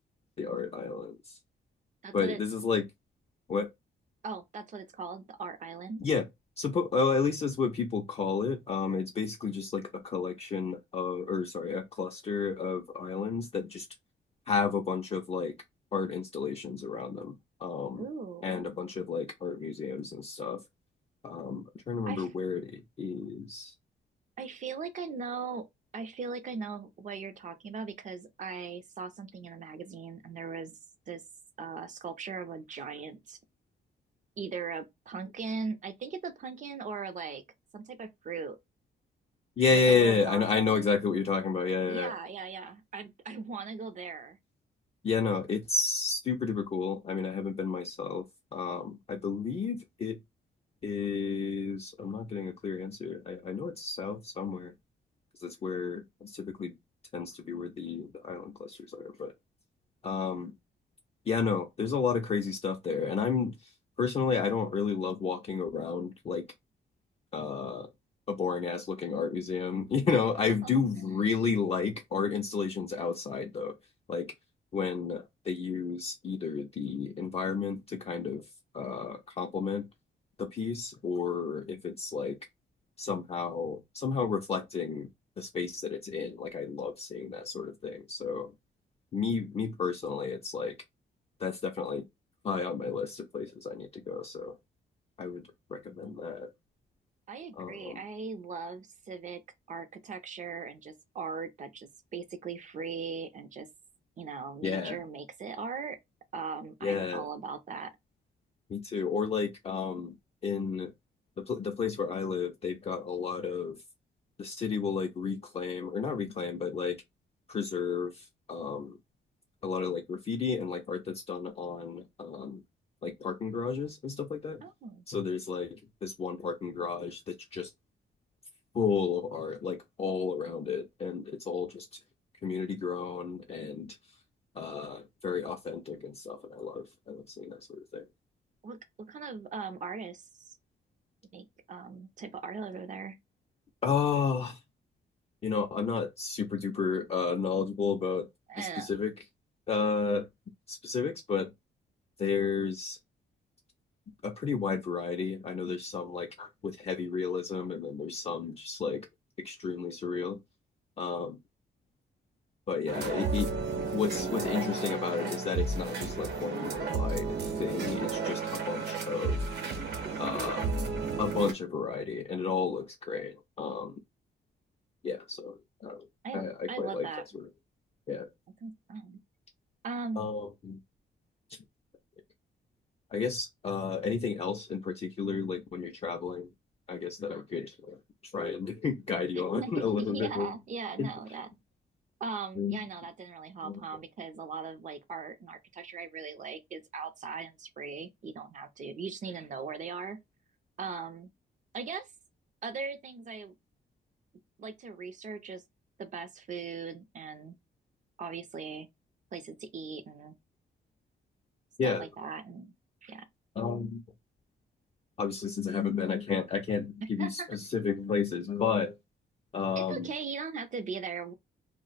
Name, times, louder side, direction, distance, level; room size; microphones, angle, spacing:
voice 1, 0.4-1.4 2.1-2.8 3.5-3.7 6.0-6.3 6.6-13.9 14.5-15.5 15.9-18.0 18.4-20.6 21.2-23.7 39.6-42.1 45.0-48.3 48.5-50.2 50.8-54.7 55.4-56.7 57.1-59.3 60.0-60.5 61.3-63.7 64.0-66.4 67.3-67.9 68.3-73.8 74.1-74.3 74.7-78.4 78.7-79.9 80.4-82.4 83.0-85.1 85.4-88.5 89.1-90.7 91.4-92.1 92.4-94.6 95.2-95.4 95.7-96.5 97.6-98.0 104.6-105.0 106.8-107.2 108.7-110.2 110.4-110.9 111.4-113.8 114.4-117.0 117.5-119.0 119.6-122.6 123.0-124.6 125.1-127.7 128.7-131.9 132.4-134.0 134.6-138.1 143.8-144.6 145.4-148.3 148.6-149.1 149.7-150.3 150.7-151.5 152.2-153.0 154.2-159.1 159.4-160.4 161.0-161.4 162.7-163.5 163.9-167.3 167.6-169.5 170.2-170.7 171.2-174.0 175.0-176.1 176.3-177.1 177.3-177.4 178.1-178.3 180.2-180.8 181.5-181.6 183.1-186.5 186.9-188.0 188.2-190.5 191.0-191.1 192.6-192.9 193.6-193.8 211.8-212.1 213.6-214.0 215.2-218.9 219.5-220.1, left 5 dB, 35° left, 0.4 m, -32 dB
voice 2, 2.0-2.4 4.2-6.1 17.9-18.6 22.1-22.3 24.4-25.6 25.9-30.8 31.1-31.2 31.6-33.4 34.4-37.4 37.7-38.6 39.7-40.9 41.9-44.4 70.6-70.7 95.9-96.4 97.3-99.4 99.7-103.7 104.2-106.0 106.3-107.9 124.6-125.0 138.6-140.3 141.3-143.2 148.5-148.9 176.2-176.4 176.7-177.2 178.6-179.2 179.8-180.3 189.3-191.5 192.2-200.2 200.8-201.3 201.7-202.1 202.6-203.5 204.6-205.6 206.0-207.6 208.2-208.9 209.3-210.3 211.8-212.7 213.0-213.2 217.2-217.5 219.8-221.3, right 5 dB, 40° right, 0.5 m, -39 dB
sound 1, 162.9-171.5, right 4 dB, 60° right, 0.8 m, -33 dB
2.4 x 2.0 x 3.9 m
wide cardioid pair, 155°, 19 cm